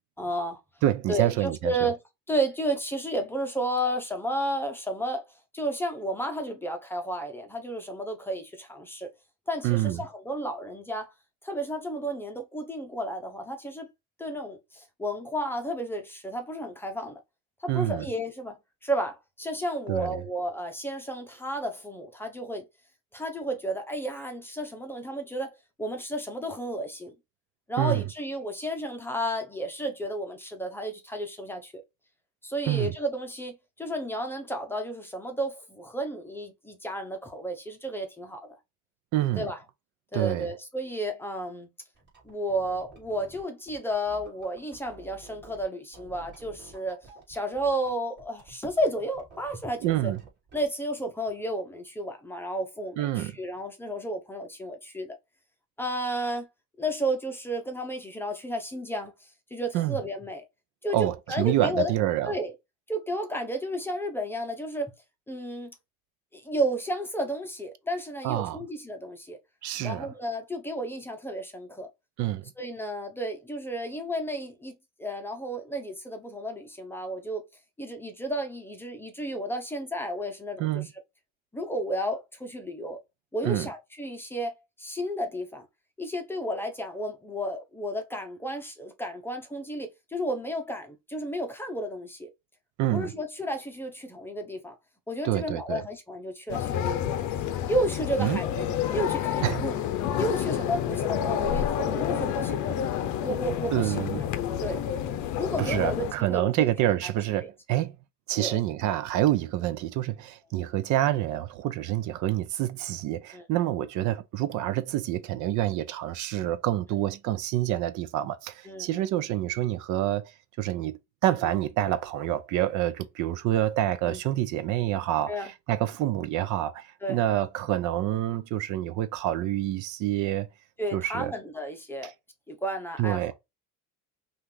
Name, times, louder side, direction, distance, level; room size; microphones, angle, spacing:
voice 1, 0.2-0.6 1.1-2.0 2.3-5.2 5.5-9.1 9.5-11.1 11.4-13.9 14.2-17.2 17.6-18.6 18.8-22.6 23.1-27.1 27.7-31.8 32.4-38.5 39.4-39.6 40.1-41.7 42.2-50.1 50.5-55.2 55.8-56.5 56.8-59.1 59.5-60.4 60.8-61.9 62.3-62.5 62.9-64.9 65.3-65.7 66.3-69.4 69.8-71.9 72.6-77.4 77.8-80.9 81.5-83.0 83.3-84.5 84.8-85.7 86.0-92.3 92.9-94.7 95.1-97.3 97.7-98.7 98.9-99.8 100.2-102.7 103.2-104.0 104.6-104.8 105.4-106.5 107.4-107.5 108.4-108.6 110.6-110.7 113.3-113.4 118.7-119.0 124.1-124.2 125.3-125.5 127.0-127.2 130.8-132.1 132.5-133.3, right 1 dB, 5° left, 0.7 m, -32 dB
voice 2, 0.8-1.9 9.6-10.0 17.7-18.1 19.9-20.2 27.8-28.0 32.7-32.9 39.1-39.5 40.1-40.5 49.8-50.2 53.0-53.4 59.7-60.0 60.9-62.4 68.2-68.6 69.6-70.1 72.2-72.5 80.6-80.9 83.4-83.7 92.8-93.1 95.2-95.8 98.2-98.4 99.4-99.6 103.7-104.2 105.6-107.9 108.3-130.5 130.9-131.3 133.0-133.3, right 13 dB, 60° right, 0.6 m, -27 dB
sound 1, 41.9-45.6 45.9-47.9 48.2-50.7, right 4 dB, 30° right, 3.0 m, -52 dB
sound 2, 96.5-106.1, left 9 dB, 60° left, 0.6 m, -29 dB
5.6 x 2.5 x 3.1 m
cardioid pair, 155°, 33 cm